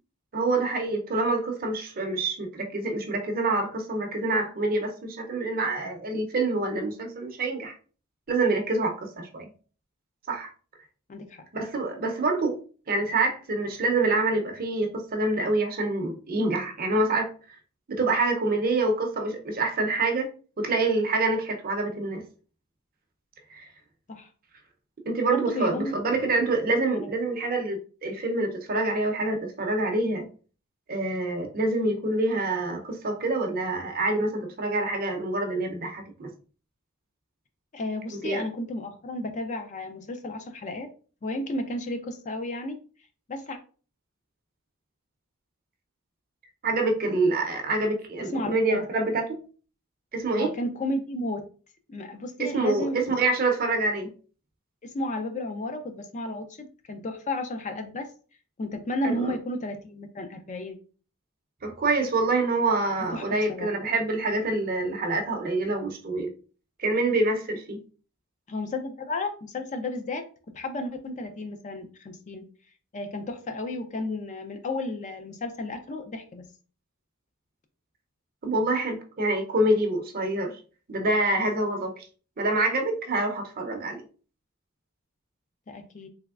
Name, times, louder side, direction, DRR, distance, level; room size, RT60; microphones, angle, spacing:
voice 1, 0.3-7.7 8.3-9.5 10.3-10.5 11.5-12.6 12.9-17.3 17.9-20.3 20.6-22.2 23.5-23.7 25.1-30.3 30.9-36.3 38.2-38.4 46.6-49.4 50.1-50.5 52.4-54.1 59.0-59.3 61.6-66.3 66.8-67.8 78.4-80.6 80.9-82.0 82.4-84.0, right 2 dB, 40° right, 4 dB, 0.6 m, -26 dB
voice 2, 11.1-11.4 24.1-24.3 25.3-26.2 26.9-27.1 37.7-40.9 41.2-42.8 43.3-43.6 48.2-48.8 50.3-51.4 51.9-53.0 54.8-58.1 58.6-60.8 63.1-63.7 68.5-70.3 70.5-72.5 72.9-76.4 85.7-86.1, left 1 dB, 35° left, 6 dB, 0.4 m, -33 dB
3.4 x 3.0 x 2.3 m, 0.39 s
head